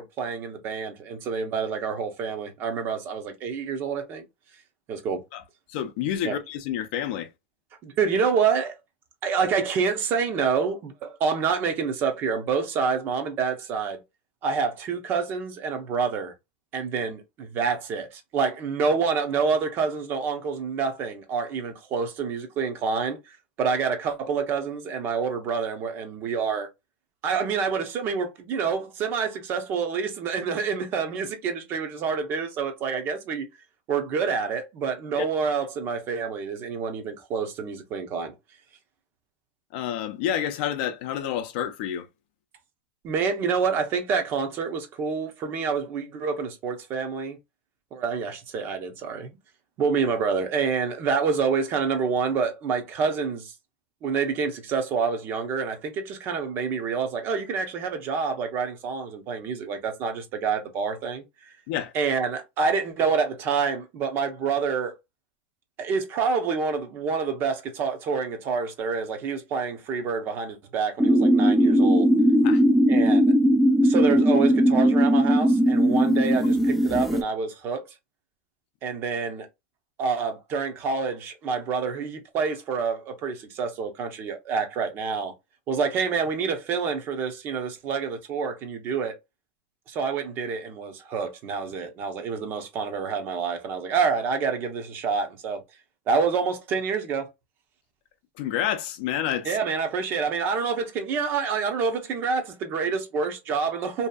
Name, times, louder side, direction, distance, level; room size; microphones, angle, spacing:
voice 1, 0.0-4.2 4.9-5.2 6.3-6.4 7.8-8.8 9.2-14.0 14.4-16.3 16.7-23.2 23.6-26.7 27.2-33.5 33.9-38.3 43.0-47.4 47.9-49.4 49.8-53.5 54.0-61.2 61.9-64.9 65.8-72.1 72.9-73.3 73.8-77.8 78.8-79.5 80.0-85.3 85.7-89.2 89.9-95.6 96.1-97.3 99.4-104.1, right 5 dB, 35° right, 0.6 m, -27 dB
voice 2, 5.7-7.3 35.2-35.3 39.7-42.1 61.7-61.9 72.4-72.6 98.4-99.6, left 10 dB, 55° left, 0.5 m, -29 dB
sound 1, 71.0-77.2, equal, ahead, 0.4 m, -19 dB
2.7 x 2.5 x 2.2 m
supercardioid pair, 140°, 6 cm